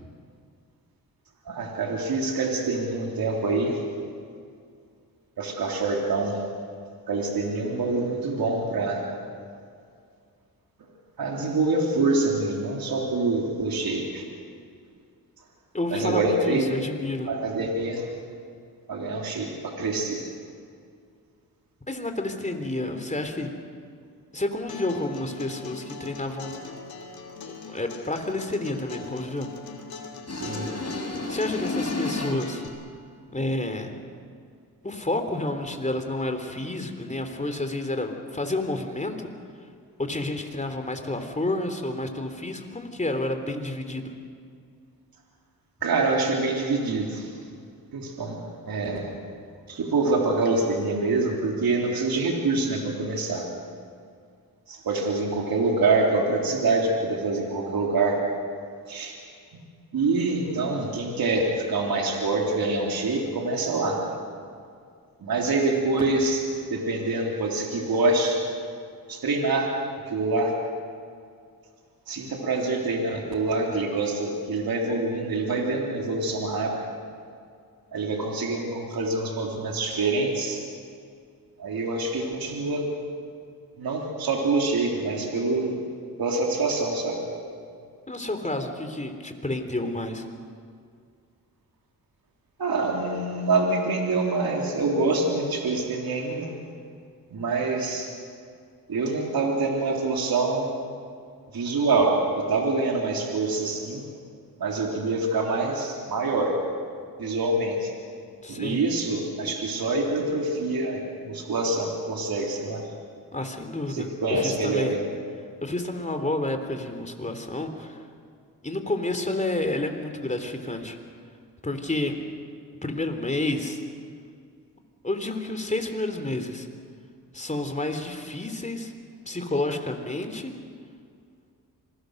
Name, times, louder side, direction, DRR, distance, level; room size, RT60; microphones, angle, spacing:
voice 1, 1.5-3.8 5.4-6.4 7.1-9.0 11.2-14.3 15.9-16.7 17.3-18.1 18.9-20.2 30.3-30.7 45.8-47.3 47.9-48.4 48.7-49.2 49.7-53.5 54.7-58.2 58.9-59.2 59.9-64.0 65.2-66.4 66.7-68.4 69.1-69.7 70.1-70.6 72.1-76.8 77.9-80.6 81.6-82.9 83.8-85.8 86.2-87.2 92.6-96.5 97.3-98.1 98.9-100.7 101.5-104.0 104.6-106.5 107.2-107.9 108.5-112.8 113.9-115.0, right 3 dB, 75° right, 0 dB, 3.7 m, -25 dB
voice 2, 15.7-17.3 21.9-23.5 24.3-26.6 27.7-29.5 31.3-32.7 33.3-34.0 34.8-39.3 40.0-44.1 88.1-90.2 108.4-108.8 113.3-115.0 115.6-118.0 118.6-121.0 121.6-122.2 122.8-123.8 125.0-126.7 127.3-128.9 129.3-130.5, left 2 dB, 20° left, 6 dB, 3.3 m, -30 dB
Acoustic guitar, 24.7-32.7, left 4 dB, 90° left, 2.8 m, -41 dB
sound 1, 30.3-32.7, left 2 dB, 45° left, 4.0 m, -31 dB
26.5 x 21.5 x 6.6 m, 2.2 s
cardioid pair, 65°, 36 cm